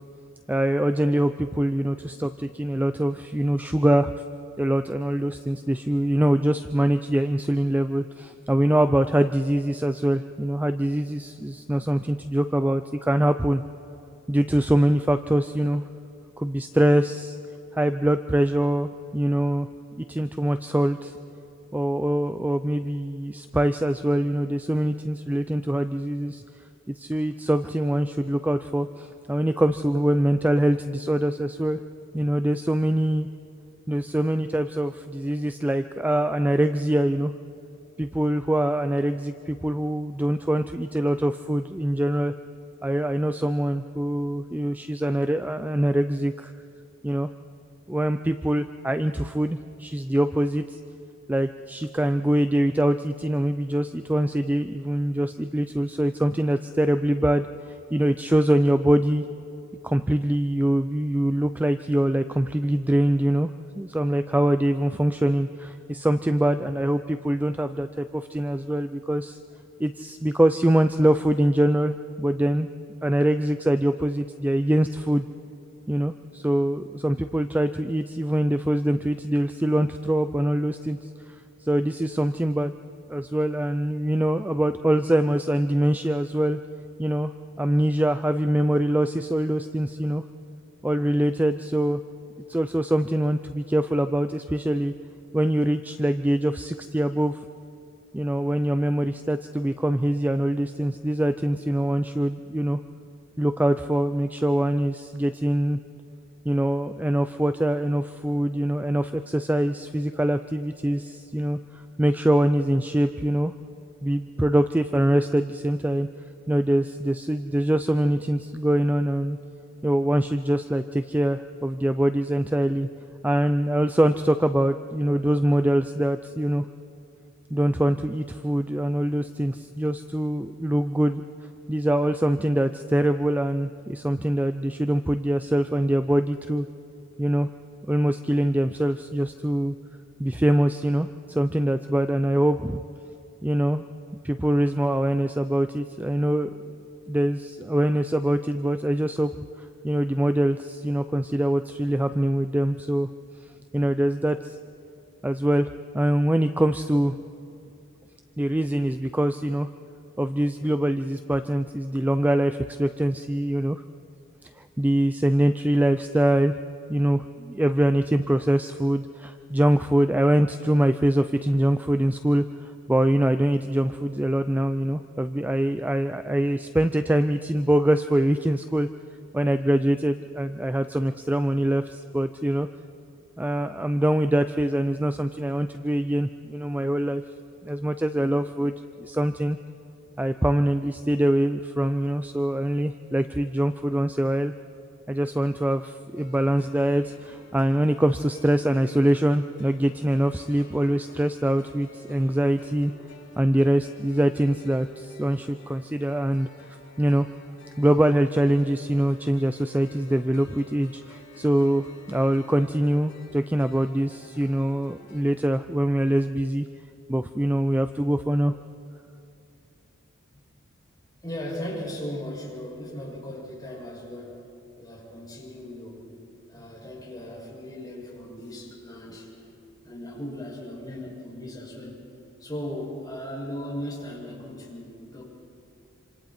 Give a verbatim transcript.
I urgently hope people, you know, to stop taking a lot of, you know, sugar, a lot, and all those things. They should, you know, just manage their insulin level. And we know about heart diseases as well. You know, heart diseases is not something to joke about. It can happen due to so many factors. You know, could be stress, high blood pressure. You know, eating too much salt, or, or, or maybe spice as well. You know, there's so many things relating to heart diseases. It's, it's something one should look out for. And when it comes to mental health disorders as well, you know, there's so many, there's so many types of diseases like uh, anorexia. You know, people who are anorexic, people who don't want to eat a lot of food in general. I, I know someone who, you know, she's anore- anorexic. You know, when people are into food, she's the opposite. Like, she can go a day without eating, or maybe just eat once a day, even just eat little. So it's something that's terribly bad. You know, it shows on your body completely. You you look like you're like completely drained. You know, so I'm like, how are they even functioning? It's something bad, and I hope people don't have that type of thing as well, because it's because humans love food in general, but then anorexics are the opposite. They're against food. You know, so some people try to eat, even when they force them to eat, they'll still want to throw up and all those things. So this is something bad as well. And you know, about Alzheimer's and dementia as well, you know, amnesia, having memory losses, all those things, you know, all related. So it's also something one to be careful about, especially when you reach like the age of sixty above, you know, when your memory starts to become hazy and all these things. These are things, you know, one should, you know, look out for. Make sure one is getting, you know, enough water, enough food, you know, enough exercise, physical activities, you know, make sure one is in shape, you know, be productive and rest at the same time. You know, there's there's, there's just so many things going on, and you know, one should just like take care of their bodies entirely. And I also want to talk about, you know, those models that, you know, don't want to eat food and all those things just to look good. These are all something that's terrible, and is something that they shouldn't put themselves and their body through, you know, almost killing themselves just to be famous, you know, something that's bad. And I hope, you know, people raise more awareness about it. I know there's awareness about it, but I just hope, you know, the models, you know, consider what's really happening with them. So, you know, there's that as well. And when it comes to the reason, is because, you know, of these global disease patterns, is the longer life expectancy, you know, the sedentary lifestyle, you know, everyone eating processed food, junk food. I went through my phase of eating junk food in school, but you know, I don't eat junk food a lot now. You know, I've been, I, I I spent a time eating burgers for a week in school when I graduated, and I had some extra money left. But you know, uh, I'm done with that phase, and it's not something I want to do again. You know, my whole life. As much as I love food, it's something I permanently stayed away from, you know, so I only like to eat junk food once in a while. I just want to have a balanced diet. And when it comes to stress and isolation, not getting enough sleep, always stressed out with anxiety and the rest, these are things that one should consider. And, you know, global health challenges, you know, change as societies develop with age. So I will continue talking about this, you know, later when we are less busy. But, you know, we have to go for now. Yeah, thank you so much, bro. If not because the time has gone, we have continued, you know. Uh, thank you. I have really learned from this, and and I hope that you have learned from this as well. So, uh, you know, next time we are going to talk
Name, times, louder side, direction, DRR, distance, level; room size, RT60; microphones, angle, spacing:
voice 1, 0.5-4.1 4.6-13.6 14.3-15.9 16.4-17.4 17.7-19.7 20.1-21.1 21.7-26.4 26.9-31.8 32.1-33.3 33.9-37.3 38.0-42.3 42.8-46.5 47.0-47.3 47.9-50.8 51.3-59.2 59.8-63.5 63.8-69.4 69.8-72.7 73.0-75.3 75.9-81.1 81.6-82.7 83.1-86.6 87.0-87.3 87.6-90.2 90.8-92.0 92.5-94.9 95.3-97.4 98.1-102.8 103.4-105.8 106.5-113.5 114.0-116.1 116.5-119.4 119.8-122.9 123.2-126.6 127.5-131.2 131.7-136.7 137.2-137.5 137.9-139.7 140.2-142.8 143.4-143.8 144.2-146.6 147.1-149.3 149.8-153.1 153.7-154.6 155.2-155.7 155.9-157.2 158.4-159.7 160.2-163.8 164.6-166.5 166.9-178.9 179.3-182.7 183.4-187.2 187.6-189.6 190.2-194.5 195.1-202.9 203.4-206.5 207.0-207.3 207.8-216.7 217.1-218.5, right 1 dB, 10° right, 10 dB, 0.4 m, -23 dB
sound 1, 196.2-215.2, left 1 dB, 60° left, 7.6 m, -50 dB
voice 2, 221.2-224.4 224.7-226.1 226.5-229.5 229.8-232.0 232.4-235.3, left 1 dB, 20° left, -5 dB, 6.5 m, -37 dB
27.5 x 26.5 x 4.4 m, 2.8 s
head